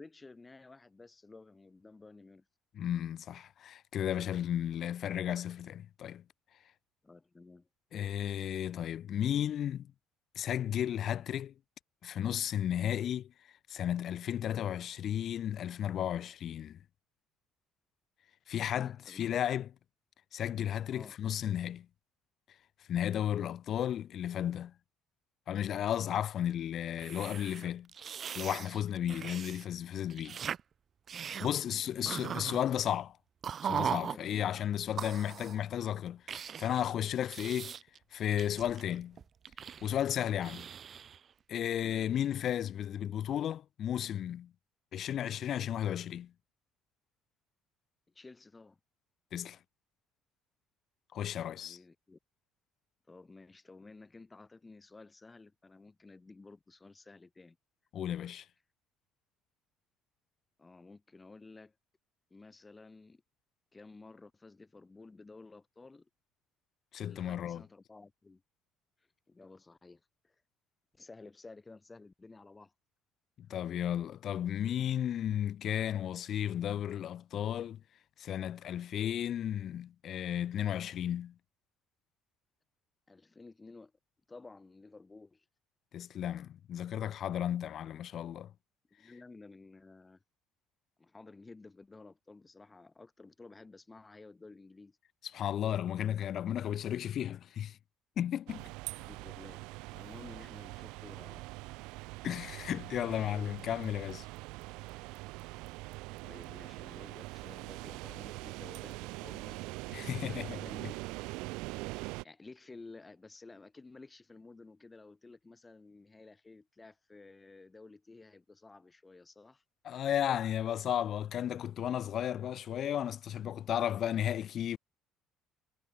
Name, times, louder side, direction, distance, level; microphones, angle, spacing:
voice 1, 0.0-2.4 7.0-7.7 18.7-19.4 20.9-21.1 31.8-32.2 41.8-42.2 48.1-48.8 51.6-52.2 53.1-57.6 60.6-61.7 62.3-63.2 63.7-66.1 67.0-68.4 69.3-70.3 70.9-72.7 83.1-83.9 84.3-85.4 89.0-90.2 91.0-95.0 98.9-101.9 103.2-103.5 106.2-111.0 112.2-119.6, left 3 dB, 20° left, 4.3 m, -54 dB
voice 2, 2.7-6.2 7.9-9.9 10.3-11.5 12.0-13.3 13.7-16.8 18.5-19.6 20.3-21.9 22.9-24.7 25.5-27.9 28.3-30.4 31.2-33.2 33.6-37.8 38.1-39.2 39.8-40.7 41.5-44.5 44.9-46.3 49.3-49.6 51.1-51.8 57.9-58.5 66.9-67.6 73.4-77.8 78.2-81.4 85.9-88.5 95.3-97.8 98.2-98.7 102.2-104.3 109.9-110.9 119.8-124.8, left 10 dB, 50° left, 1.4 m, -34 dB
sound 1, 27.0-29.7 29.9-30.6 31.1-31.5 32.1-32.6 33.4-34.2 35.0-35.6 36.3-36.8 37.3-38.0 38.4-40.1 40.4-41.2, right 7 dB, 45° right, 0.9 m, -39 dB
sound 2, 98.5-112.2, right 23 dB, 65° right, 0.4 m, -43 dB
figure-of-eight pair, 55°, 0 cm